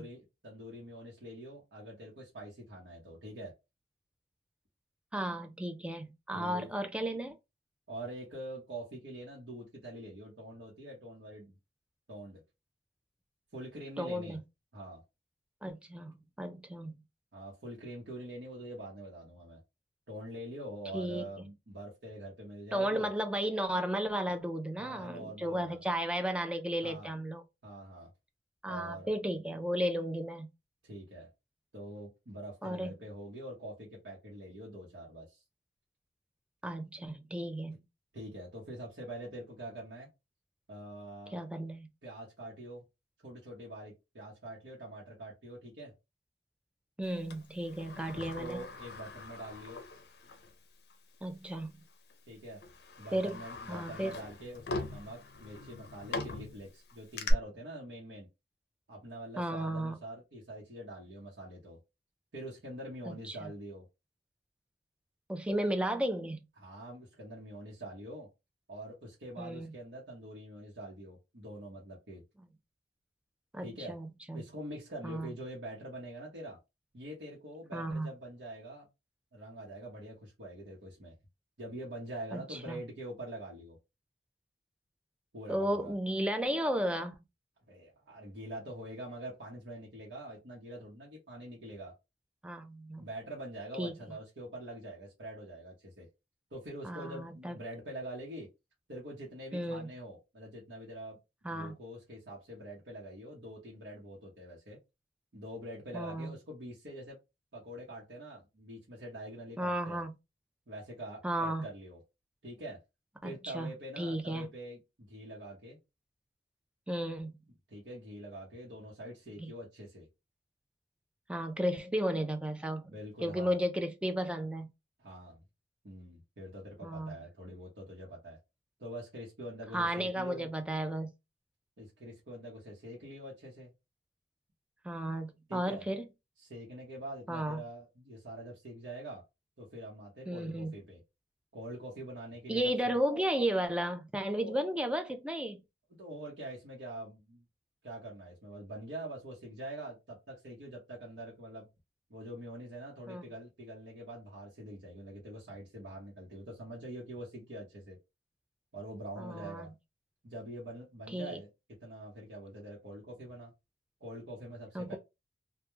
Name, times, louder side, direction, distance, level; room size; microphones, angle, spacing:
voice 1, 0.0-3.5 6.3-6.7 7.9-11.5 12.1-12.4 13.5-14.4 14.7-15.0 17.3-19.6 20.1-23.1 24.8-25.8 26.8-27.1 27.6-28.1 28.7-29.1 30.8-31.3 31.7-35.4 38.1-40.1 40.7-41.4 42.0-42.8 43.2-45.9 48.1-49.8 52.3-52.6 53.0-58.3 58.9-61.8 62.3-63.8 66.6-68.3 68.7-72.2 73.6-73.9 74.3-76.6 76.9-78.9 79.3-81.1 81.6-83.8 85.3-85.9 87.7-91.9 93.0-96.1 96.5-98.5 98.9-101.2 101.5-104.8 105.3-107.2 107.5-110.0 110.7-112.0 112.4-112.8 113.2-115.8 117.7-120.1 122.9-123.6 125.0-125.4 125.8-128.4 128.8-130.5 131.8-133.7 135.5-135.8 136.4-139.2 139.6-141.0 141.5-142.9 144.3-144.5 145.9-147.4 147.8-151.7 152.1-158.0 158.7-159.7 160.2-161.5 161.8-163.5 164.0-165.0, right 1 dB, 75° right, 0.8 m, -45 dB
voice 2, 5.1-7.4 14.0-14.4 15.6-17.0 20.9-21.2 22.7-27.4 28.6-30.5 32.6-32.9 36.6-37.8 41.3-41.9 47.0-48.6 51.2-51.7 53.1-53.4 53.7-54.2 59.4-60.0 63.3-63.5 65.3-66.4 69.4-69.7 73.5-74.4 75.0-75.3 77.7-78.1 82.3-82.8 85.5-87.2 92.4-93.1 93.8-93.9 96.8-97.5 99.5-99.9 101.4-101.7 105.9-106.4 109.6-110.1 111.2-111.6 113.2-113.7 114.0-114.5 116.9-117.4 119.4-119.5 121.3-123.0 123.2-124.7 126.8-127.2 129.7-131.1 134.8-136.0 137.3-137.6 140.3-140.7 142.5-145.6 153.1-153.2 159.2-159.7 161.1-161.4 164.7-165.0, right 1 dB, 5° right, 0.3 m, -34 dB
Sliding door, 47.3-50.5 50.9-51.0 51.9-52.1 52.6-57.3, left 3 dB, 60° left, 0.5 m, -42 dB
2.2 x 2.1 x 2.9 m
head